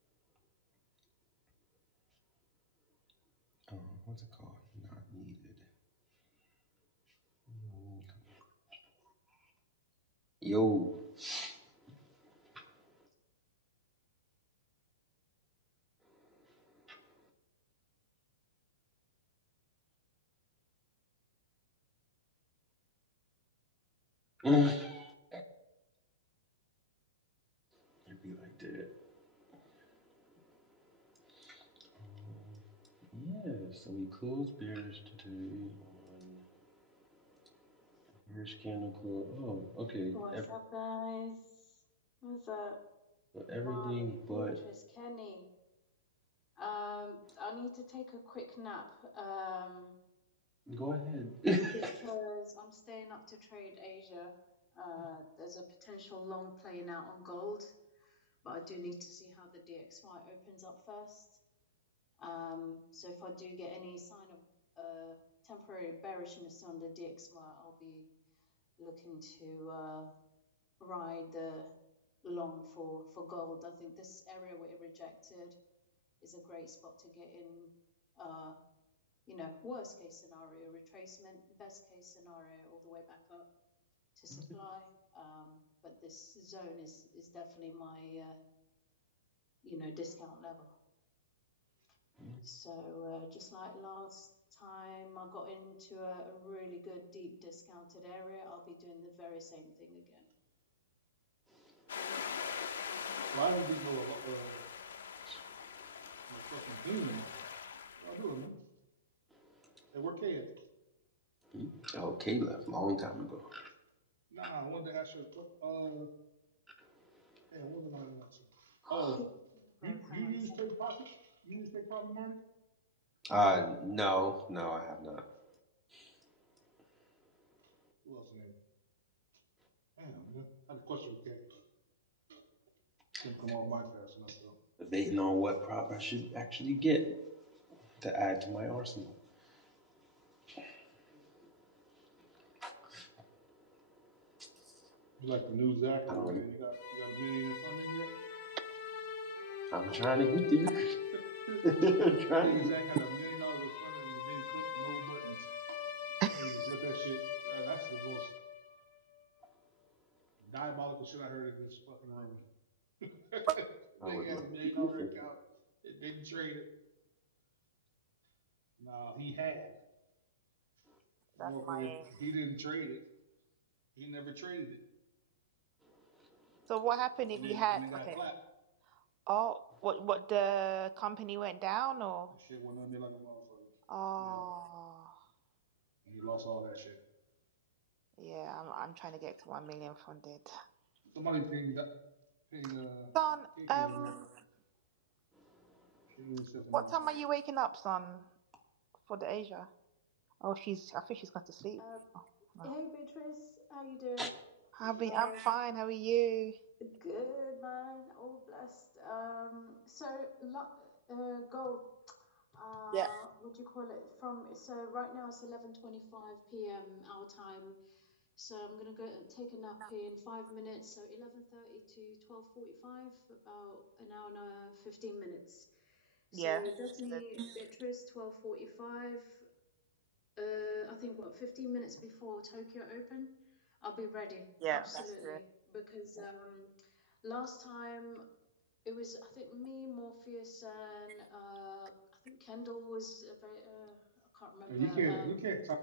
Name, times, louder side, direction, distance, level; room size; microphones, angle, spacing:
voice 1, 3.7-4.8 5.1-5.5 7.5-8.0 10.4-10.9 11.2-11.6 16.9-17.0 24.4-25.4 28.1-28.9 31.4-31.6 32.0-32.6 33.1-36.4 38.3-40.4 43.3-44.5 50.7-51.7 84.3-84.4 92.2-92.4 105.3-105.4 111.5-113.7 114.4-114.5 118.8-119.2 123.2-125.2 125.9-126.1 133.1-133.3 134.8-137.1 138.0-139.1 140.5-140.8 142.6-143.1 144.4-144.5 146.1-146.4 149.7-150.9 151.6-152.7 164.0-164.4 164.8-164.9 204.2-204.3, equal, 5° right, 2.0 m, -35 dB
voice 2, 40.1-41.4 42.2-42.8 43.6-45.5 46.6-49.9 51.6-54.3 54.7-57.7 58.0-61.3 62.2-64.5 64.8-65.2 65.4-68.0 68.8-70.1 70.8-71.7 72.2-75.5 76.2-77.7 78.2-78.6 79.3-83.4 84.2-85.6 85.8-88.4 89.6-90.7 92.4-100.3 117.6-117.8 119.2-119.3 119.6-120.4 120.6-120.8 201.8-202.0 202.6-204.3 205.0-205.4 206.8-211.8 212.3-229.5 230.4-233.3 233.8-234.4 234.7-238.2 238.8-241.9 242.2-244.0 244.3-245.6, left 3 dB, 15° left, 3.0 m, -46 dB
sound 1, 101.9-108.5, left 7 dB, 85° left, 1.6 m, -43 dB
voice 3, 103.3-104.6 106.3-107.3 108.0-108.5 109.9-110.5 114.3-116.1 117.5-118.3 118.7-119.2 119.8-122.4 128.0-128.5 130.0-131.6 132.3-132.4 133.2-134.5 145.2-148.1 151.1-151.2 151.5-151.6 152.3-155.8 156.4-157.2 157.4-158.3 160.4-162.4 163.3-163.5 164.0-165.3 165.8-166.6 168.8-169.7 171.4-173.0 174.0-174.8 177.3-178.3 182.4-183.7 184.2-184.4 186.0-187.0 191.1-191.8 192.5-193.1 193.6-194.1 196.2-196.9 204.8-204.9 244.7-245.7, right 4 dB, 80° right, 2.5 m, -39 dB
sound 2, 146.7-158.8, left 7 dB, 40° left, 1.5 m, -41 dB
voice 4, 156.2-156.7 163.5-163.6 171.4-172.1 176.7-178.2 179.3-182.3 183.9-185.2 188.2-190.7 192.6-192.8 193.1-194.3 196.7-198.2 199.1-199.7 200.4-201.8 202.5-202.7 204.7-206.6 212.9-213.2 219.8-219.9 226.3-226.7 227.1-227.6 234.6-235.4 236.2-236.3, right 12 dB, 30° right, 0.6 m, -36 dB
27.0 x 9.3 x 2.5 m
hypercardioid pair, 150°, 0 cm